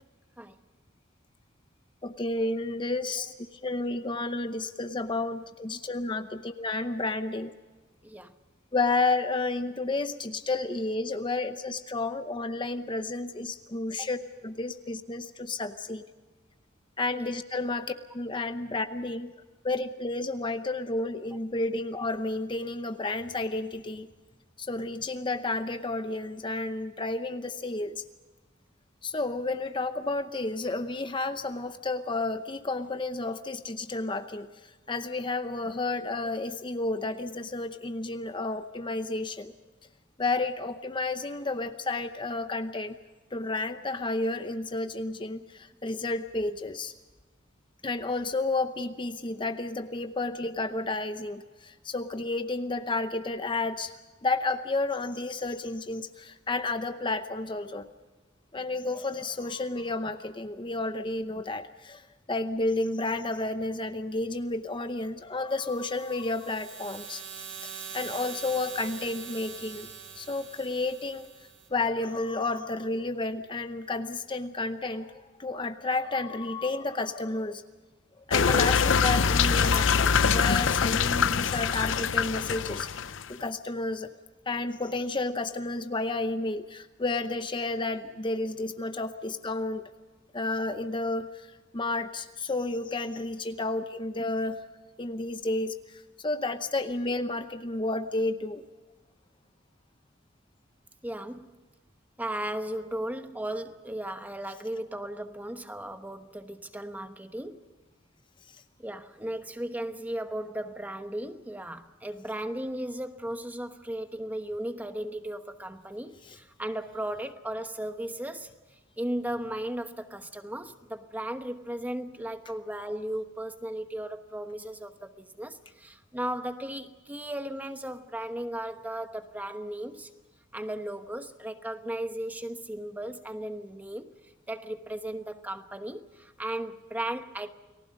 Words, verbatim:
Hi. Okay, in this session, we gonna discuss about digital marketing and branding. Yeah. Where uh, in today's digital age, where it's a strong online presence is crucial for this business to succeed, and Yeah. digital marketing and branding, where it plays a vital role in building or maintaining a brand's identity, so reaching the target audience and driving the sales. So, when we talk about this, uh, we have some of the uh, key components of this digital marketing. As we have uh, heard uh, S E O, that is the search engine uh, optimization, where it optimizing the website uh, content to rank the higher in search engine result pages, and also a P P C, that is the pay per click advertising, so creating the targeted ads that appear on these search engines and other platforms also. When we go for this social media marketing, we already know that, like building brand awareness and engaging with audience on the social media platforms, and also a content making, so creating valuable or the relevant and consistent content to attract and retain the customers. And the last is the email marketing, where sending these are targeted messages to customers and potential customers via email, where they share that there is this much of discount uh, in the March, so you can reach it out in the in these days. So that's the email marketing what they do. Yeah. As you told all, yeah, I'll agree with all the points a- about the digital marketing. Yeah. Next, we can see about the branding. Yeah. A branding is a process of creating the unique identity of a company and a product or a services in the mind of the customers. The brand represent like a value, personality, or a promises of the business. Now, the key key elements of branding are the, the brand names and the logos, recognition symbols, and a name that represent the company, and brand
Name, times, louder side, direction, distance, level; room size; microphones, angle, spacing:
voice 1, 2.0-7.5 8.7-14.2 14.4-16.1 17.0-19.3 19.6-24.1 24.6-28.0 29.0-39.5 40.2-42.9 43.3-46.9 47.8-53.9 54.2-57.9 58.5-67.2 67.6-69.9 70.1-71.3 71.7-77.6 78.2-84.1 84.5-89.8 90.3-94.6 95.0-98.6 108.5-108.6 116.3-116.4, left 2 dB, 25° left, 0.7 m, -31 dB
voice 2, 8.0-8.3 14.0-14.1 17.1-17.3 101.0-101.5 102.2-107.6 108.8-118.5 119.0-130.1 130.5-134.1 134.5-137.5, right 1 dB, 10° right, 1.0 m, -36 dB
sound 1, 65.5-71.7, right 7 dB, 80° right, 6.7 m, -43 dB
sound 2, 78.3-83.2, left 6 dB, 75° left, 0.6 m, -24 dB
29.5 x 19.5 x 5.3 m
head